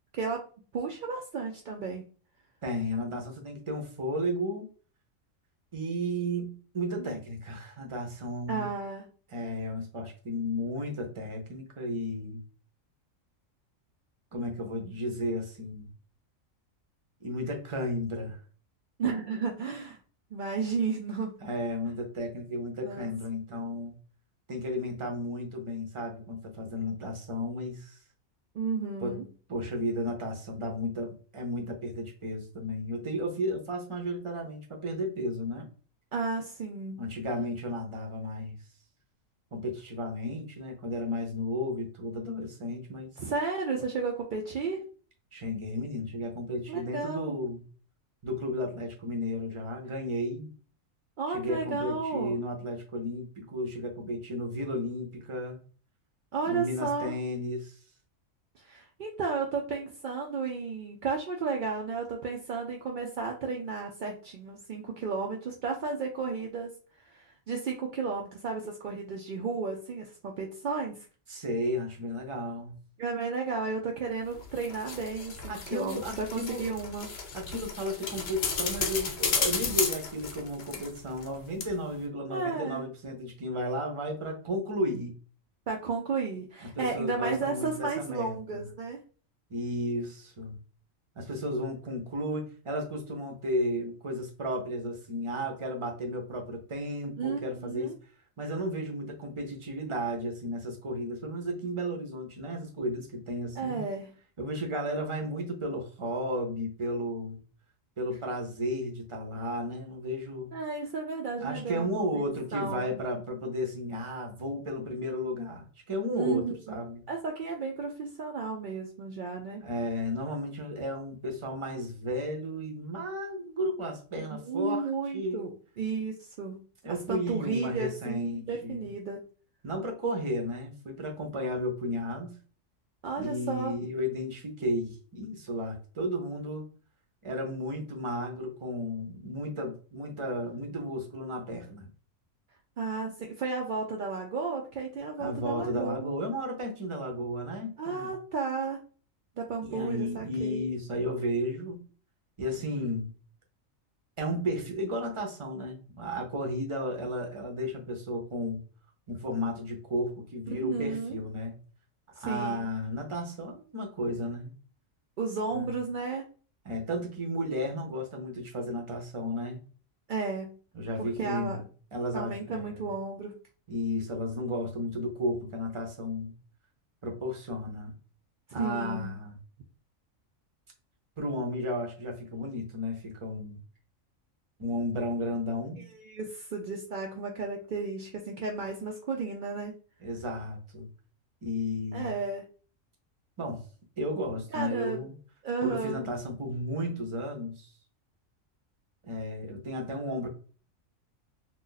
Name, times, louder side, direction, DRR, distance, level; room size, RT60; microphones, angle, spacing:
voice 1, 0.7-2.0 7.0-7.2 8.5-9.1 19.0-20.0 20.3-21.4 22.8-23.1 28.5-29.3 36.1-37.1 43.2-44.8 46.7-47.4 51.2-52.4 56.3-57.1 58.6-66.7 67.1-71.0 73.0-77.1 82.3-82.8 85.7-89.0 97.2-98.0 103.6-104.1 110.5-112.2 112.5-113.0 116.1-116.8 117.1-119.7 124.3-129.2 133.0-133.7 142.8-146.2 147.8-148.8 149.4-150.6 160.6-161.2 162.2-162.7 165.2-166.2 170.1-170.6 171.0-171.6 172.1-173.4 178.5-179.2 185.9-189.7 191.9-192.4 194.5-195.0 195.4-196.0, right 4 dB, 65° right, 0 dB, 0.5 m, -33 dB
voice 2, 2.6-4.7 5.7-8.7 9.3-12.4 14.3-15.9 17.2-18.4 21.4-24.0 24.5-28.0 29.0-29.2 29.5-35.7 37.0-38.6 39.5-43.1 45.3-47.6 48.2-50.5 51.3-55.6 56.5-57.8 71.3-72.8 75.5-76.6 77.3-85.2 86.6-88.6 89.5-90.6 91.2-98.0 98.4-103.8 104.4-107.4 108.0-110.5 111.4-117.0 119.6-125.4 126.8-128.9 129.6-132.4 133.2-136.6 137.2-141.9 145.2-148.1 149.6-151.8 152.4-153.1 154.2-158.6 159.1-161.6 162.2-164.5 165.5-165.8 166.6-169.6 170.7-171.6 171.9-172.9 173.7-176.3 177.0-177.9 178.5-179.4 181.2-183.6 184.6-185.9 190.0-190.9 191.4-192.2 193.4-193.6 194.0-195.1 195.6-197.7 199.0-200.3, equal, 30° right, 2 dB, 0.7 m, -33 dB
sound 1, 74.3-81.3 81.6-81.7, left 5 dB, 55° left, 0.8 m, -33 dB
2.6 x 2.4 x 3.9 m, 0.38 s
omnidirectional pair, 1.4 m